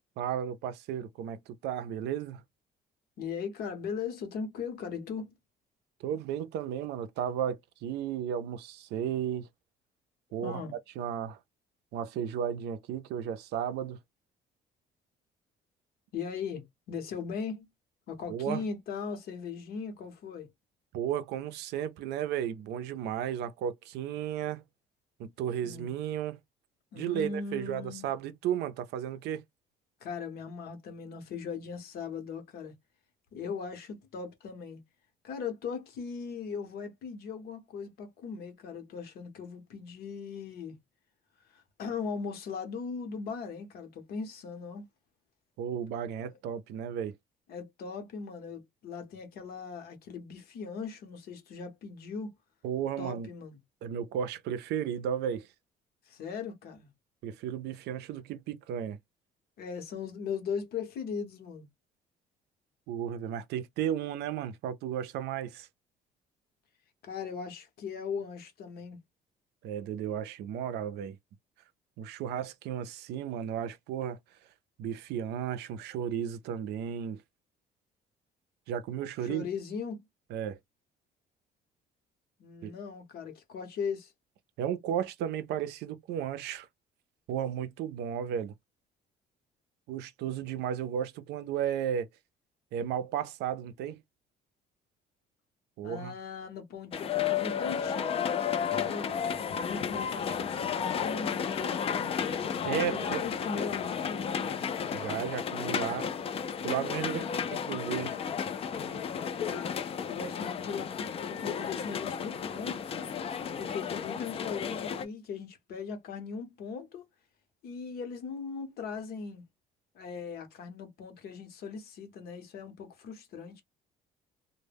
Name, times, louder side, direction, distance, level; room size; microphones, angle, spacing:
voice 1, 0.2-2.4 6.0-9.5 10.3-10.6 11.0-11.4 11.9-14.0 18.3-18.6 20.9-24.6 25.2-26.4 27.0-29.4 45.6-47.1 52.6-53.3 53.8-55.5 57.2-59.0 62.9-65.7 69.6-71.2 72.0-74.2 74.8-77.2 78.7-79.4 80.3-80.6 82.6-82.7 84.6-86.7 87.3-88.5 89.9-92.1 92.7-94.0 95.8-96.1 98.7-98.9 102.6-103.2 104.9-106.1 106.6-107.2 107.5-108.2, right 9 dB, 80° right, 0.4 m, -34 dB
voice 2, 3.2-5.3 10.4-10.7 16.1-17.7 18.1-20.5 25.6-25.9 26.9-28.1 30.0-32.7 33.3-34.8 35.2-40.8 41.5-44.8 47.5-52.3 53.0-53.6 56.1-56.9 59.6-61.7 67.0-69.0 79.2-80.0 82.4-84.1 95.8-99.1 99.6-101.4 101.9-104.5 107.0-107.3 108.7-109.7 110.0-113.1 113.6-117.1 117.6-119.4 119.9-123.6, left 5 dB, 65° left, 0.8 m, -39 dB
sound 1, 96.9-115.0, left 7 dB, 35° left, 0.4 m, -33 dB
2.1 x 2.1 x 3.3 m
cardioid pair, 110°, 17 cm